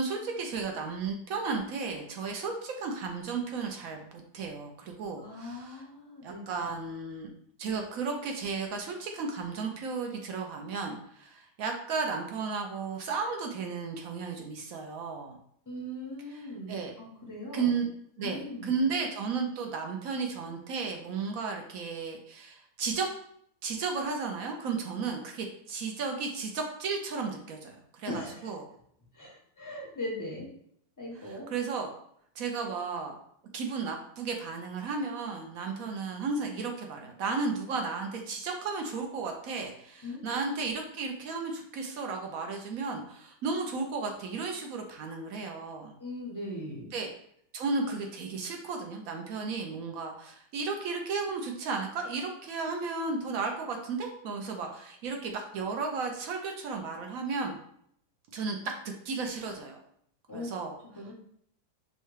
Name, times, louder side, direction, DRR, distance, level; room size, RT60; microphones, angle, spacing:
voice 1, 0.0-5.8 6.2-7.3 7.6-15.4 16.7-16.9 17.5-17.9 18.2-23.1 23.6-28.6 31.3-31.9 32.4-33.1 33.5-45.9 46.9-47.1 47.5-57.6 58.3-58.6 58.8-59.8 60.3-60.7, right 4 dB, 70° right, 3 dB, 0.9 m, -34 dB
voice 2, 5.2-6.7 15.7-17.7 18.2-18.7 28.1-28.5 29.1-30.5 31.0-31.5 40.0-40.2 46.0-46.9 60.3-60.5 61.0-61.1, left 1 dB, 20° left, -2 dB, 0.5 m, -39 dB
5.5 x 2.2 x 3.1 m, 0.68 s
omnidirectional pair, 1.7 m